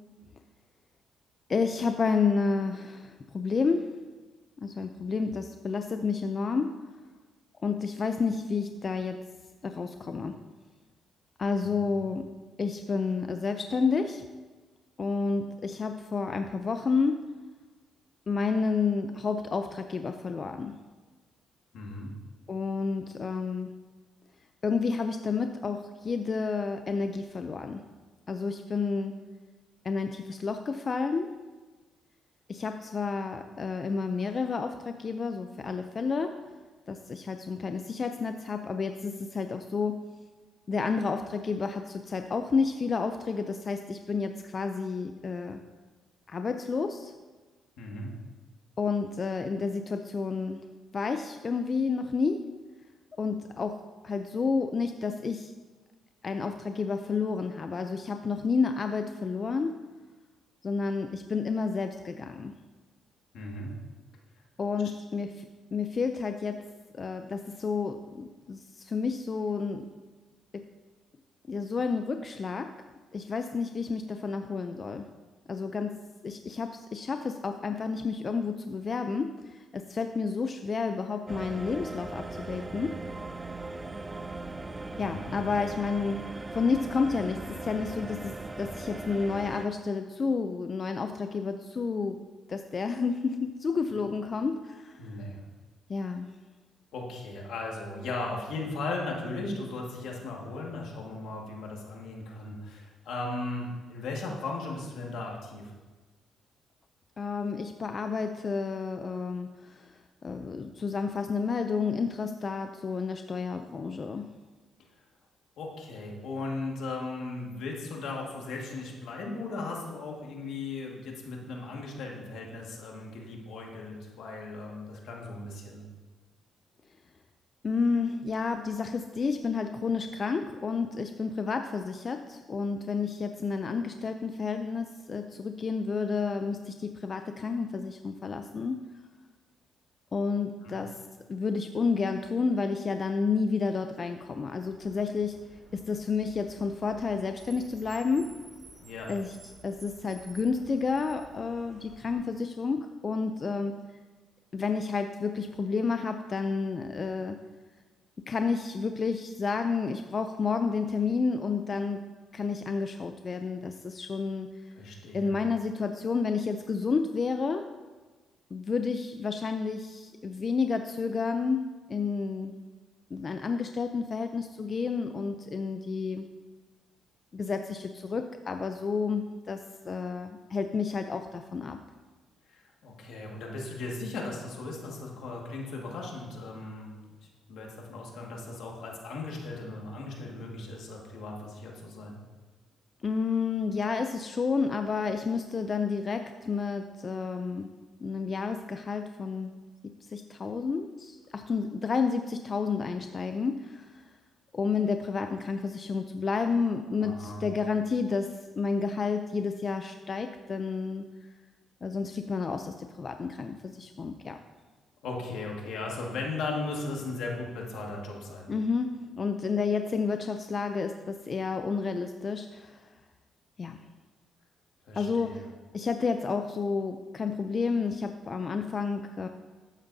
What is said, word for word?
Ich habe ein äh, Problem, also ein Problem, das belastet mich enorm und ich weiß nicht, wie ich da jetzt rauskomme. Also ich bin selbstständig und ich habe vor ein paar Wochen meinen Hauptauftraggeber verloren. Mhm. Und ähm, irgendwie habe ich damit auch jede Energie verloren. Also ich bin in ein tiefes Loch gefallen. Ich habe zwar äh, immer mehrere Auftraggeber, so für alle Fälle, dass ich halt so ein kleines Sicherheitsnetz habe, aber jetzt ist es halt auch so, der andere Auftraggeber hat zurzeit auch nicht viele Aufträge, das heißt, ich bin jetzt quasi äh, arbeitslos. Mhm. Und äh, in der Situation war ich irgendwie noch nie und auch halt so nicht, dass ich einen Auftraggeber verloren habe. Also ich habe noch nie eine Arbeit verloren, sondern ich bin immer selbst gegangen. Mhm. Und mir, mir fehlt halt jetzt, äh, das ist so, das ist für mich so ein, ja, so ein Rückschlag. Ich weiß nicht, wie ich mich davon erholen soll. Also ganz, ich, ich, hab's, ich schaffe es auch einfach nicht, mich irgendwo zu bewerben. Es fällt mir so schwer, überhaupt meinen Lebenslauf abzudaten. Ja, aber ich meine, von nichts kommt ja nichts. Es ist ja nicht so, dass, es, dass ich jetzt eine neue Arbeitsstelle zu, einen neuen Auftraggeber zu, dass der zugeflogen kommt. Nee. Ja. Okay, also ja, auf jeden Fall, natürlich. Du sollst dich erstmal erholen. Dann schauen wir mal, wie man das angehen kann. Ähm, in welcher Branche bist du denn da aktiv? Ähm, ich bearbeite ähm, äh, zusammenfassende Meldungen, Intrastat, so in der Steuerbranche. Okay, und ähm, willst du da auch so selbstständig bleiben oder hast du auch irgendwie jetzt mit einem Angestelltenverhältnis ähm, geliebäugelt, weil ähm, das klang so ein bisschen. Mm, Ja, die Sache ist die, ich bin halt chronisch krank und ich bin privat versichert. Und wenn ich jetzt in ein Angestelltenverhältnis äh, zurückgehen würde, müsste ich die private Krankenversicherung verlassen. Und das würde ich ungern tun, weil ich ja dann nie wieder dort reinkomme. Also tatsächlich ist das für mich jetzt von Vorteil, selbstständig zu bleiben. Ja. Es, es ist halt günstiger, äh, die Krankenversicherung. Und ähm, wenn ich halt wirklich Probleme habe, dann äh, kann ich wirklich sagen, ich brauche morgen den Termin und dann kann ich angeschaut werden. Das ist schon Verstehe. In meiner Situation, wenn ich jetzt gesund wäre, würde ich wahrscheinlich weniger zögern, in ein Angestelltenverhältnis zu gehen und in die gesetzliche zurück. Aber so, das äh, hält mich halt auch davon ab. Okay, und da bist du dir sicher, dass das so ist? Das, das klingt so überraschend. Ähm, ich wäre jetzt davon ausgegangen, dass das auch als Angestellte oder Angestellte möglich ist, äh, privat versichert zu sein. Mm, Ja, ist es schon, aber ich müsste dann direkt mit ähm, einem Jahresgehalt von siebzigtausend, dreiundsiebzigtausend einsteigen, um in der privaten Krankenversicherung zu bleiben, mit der Aha. Garantie, dass mein Gehalt jedes Jahr steigt, denn äh, sonst fliegt man raus aus der privaten Krankenversicherung, ja. Okay, okay, also wenn, dann müsste es ein sehr gut bezahlter Job sein. Mhm. Und in der jetzigen Wirtschaftslage ist das eher unrealistisch. Ja, also Verstehe. ich hatte jetzt auch so kein Problem. Ich habe am Anfang äh,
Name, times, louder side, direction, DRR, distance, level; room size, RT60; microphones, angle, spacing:
voice 1, 1.5-3.9 4.6-6.8 7.6-9.3 9.6-10.4 11.4-12.3 12.6-14.2 15.0-17.3 18.3-20.8 22.5-23.7 24.6-27.8 28.3-29.2 29.8-31.3 32.5-36.4 36.9-40.0 40.7-45.6 46.3-47.1 48.8-50.6 50.9-52.5 53.2-55.5 56.2-59.8 60.6-62.5 64.6-66.6 67.0-69.9 70.5-70.6 71.5-72.7 73.1-75.1 75.5-83.0 85.0-86.3 86.5-95.2 95.9-96.3 107.2-114.3 127.6-138.8 140.1-141.0 141.3-145.4 145.7-148.3 149.1-149.4 149.6-153.7 154.5-157.4 158.3-162.1 162.3-164.5 165.1-167.7 168.5-172.5 173.1-176.3 177.3-181.8 193.0-197.7 198.0-199.5 199.8-204.0 204.5-211.0 211.8-214.4 218.5-222.9 223.6-223.8 225.0-229.3, left 5 dB, 40° left, 7 dB, 0.5 m, -30 dB
voice 2, 21.7-22.1 47.8-48.1 63.3-63.7 84.9-85.4 95.0-95.4 96.9-105.7 115.6-125.9 140.6-140.8 148.8-149.1 164.7-165.3 182.5-186.9 187.5-192.2 207.0-207.5 215.0-218.5 224.9-225.4, left 3 dB, 75° left, -1 dB, 1.9 m, -37 dB
sound 1, 81.3-89.7, right 2 dB, 20° right, 0.4 m, -39 dB
Car, 144.6-152.1, right 2 dB, 50° right, 2.8 m, -53 dB
12.5 x 9.0 x 2.8 m, 1.3 s
cardioid pair, 90°, 0 cm